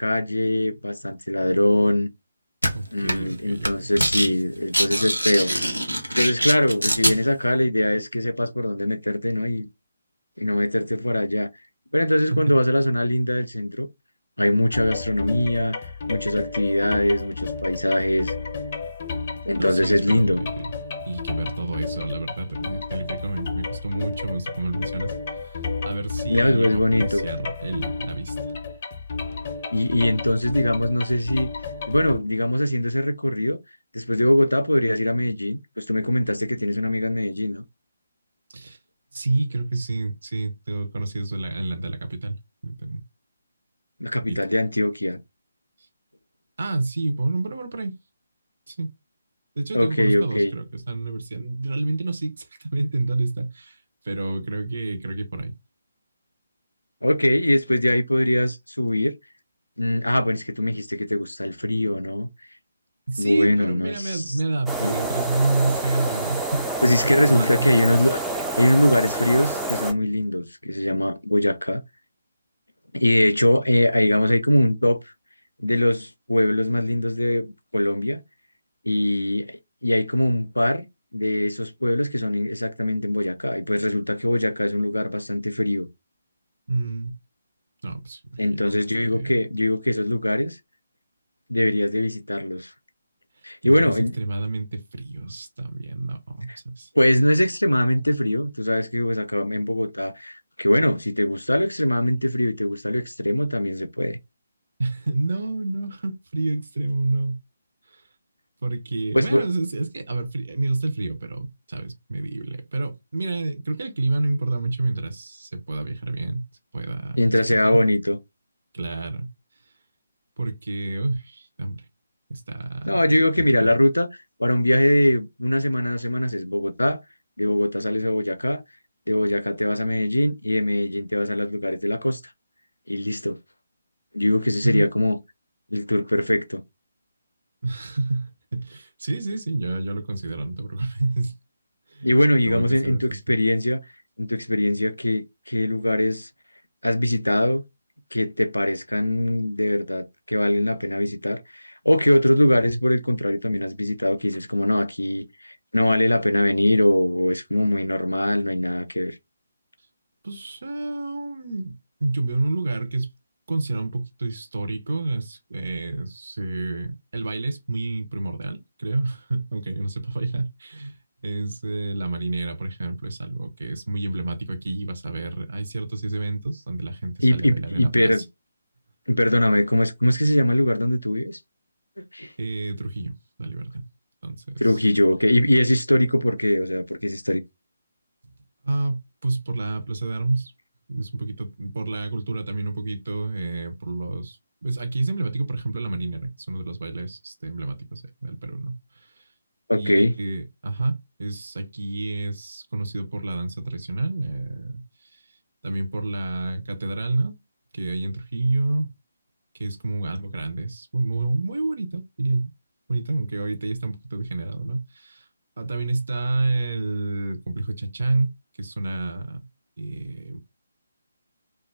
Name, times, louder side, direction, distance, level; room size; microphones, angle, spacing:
voice 1, 0.0-2.1 2.9-5.5 6.1-9.7 10.4-11.5 11.9-13.9 14.4-15.8 16.1-18.3 19.4-20.4 26.3-27.3 29.7-31.5 31.9-33.6 33.9-37.6 44.0-45.2 49.7-50.5 57.0-59.1 59.8-62.3 63.2-64.3 64.8-64.9 66.8-68.2 68.6-71.8 72.9-75.0 75.6-78.2 78.9-80.9 81.1-85.9 88.4-90.6 91.5-92.7 93.4-94.1 97.0-104.2 109.1-109.4 117.2-118.2 122.9-124.1 124.4-127.0 127.4-128.6 129.1-132.2 132.9-133.4 134.1-135.2 135.7-136.6 142.0-143.8 144.2-146.3 146.8-147.6 148.1-159.1 177.2-178.2 179.1-181.4 182.0-182.3 184.6-187.4 199.7-200.1, left 1 dB, 80° left, 0.4 m, -22 dB
sound 1, 2.6-2.7 3.1-3.3 3.6-4.3 4.6-7.2, right 1 dB, 90° right, 0.8 m, -23 dB
voice 2, 2.7-3.9 12.3-12.5 19.6-20.7 21.1-25.1 25.4-25.6 25.8-28.4 38.5-38.8 39.1-42.4 42.6-43.0 44.2-44.4 46.6-47.9 48.7-48.9 49.6-53.8 54.0-55.5 63.1-66.7 67.0-67.7 86.7-87.2 87.8-88.8 89.1-89.4 93.6-96.9 104.8-107.4 107.9-108.0 108.6-116.5 116.7-117.8 118.7-119.3 120.4-121.9 122.3-123.0 123.6-123.7 134.6-134.9 137.6-141.4 141.9-142.1 142.4-143.2 160.2-163.1 163.5-171.0 171.2-178.2 182.4-183.9 184.2-184.6 188.6-190.5 190.9-199.1 199.7-205.2 205.6-207.4 207.7-208.9 209.6-212.5 212.9-215.2 215.6-218.3 218.6-219.5 219.8-220.4, right 2 dB, 50° right, 0.6 m, -28 dB
sound 2, 14.7-32.2, left 4 dB, 35° left, 0.6 m, -32 dB
sound 3, 64.7-69.9, right 2 dB, 5° right, 0.3 m, -28 dB
2.3 x 2.2 x 3.1 m
figure-of-eight pair, 145°, 0 cm